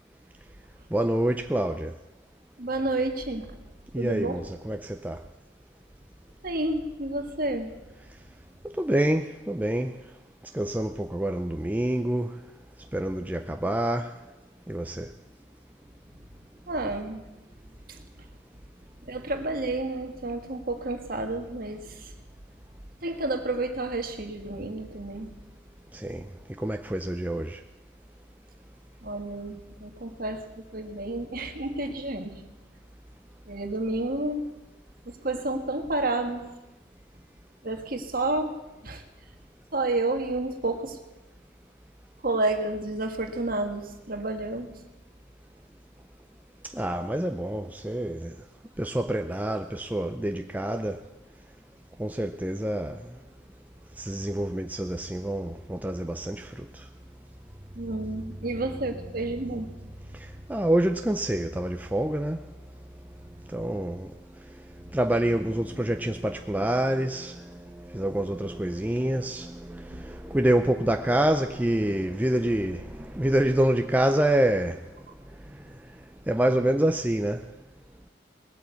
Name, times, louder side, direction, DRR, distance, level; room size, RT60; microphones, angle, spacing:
voice 1, 0.9-1.9 3.9-5.2 8.8-10.0 10.5-12.4 12.9-14.1 14.7-15.1 25.9-26.3 26.6-27.6 46.6-48.3 48.8-51.0 52.0-53.0 54.0-56.8 60.1-62.4 63.5-64.1 64.9-74.8 76.3-77.5, right 1 dB, 10° right, 6 dB, 0.5 m, -27 dB
voice 2, 2.6-3.6 4.0-4.4 6.4-7.7 16.7-17.2 17.9-18.0 19.1-22.1 23.0-25.3 29.0-30.5 30.7-32.4 33.5-34.5 35.0-36.5 37.6-38.5 38.8-39.0 39.7-41.0 42.2-44.7 57.7-59.7 69.9-70.0, right 2 dB, 50° right, 5 dB, 1.7 m, -30 dB
19.5 x 8.5 x 8.3 m, 1.0 s
head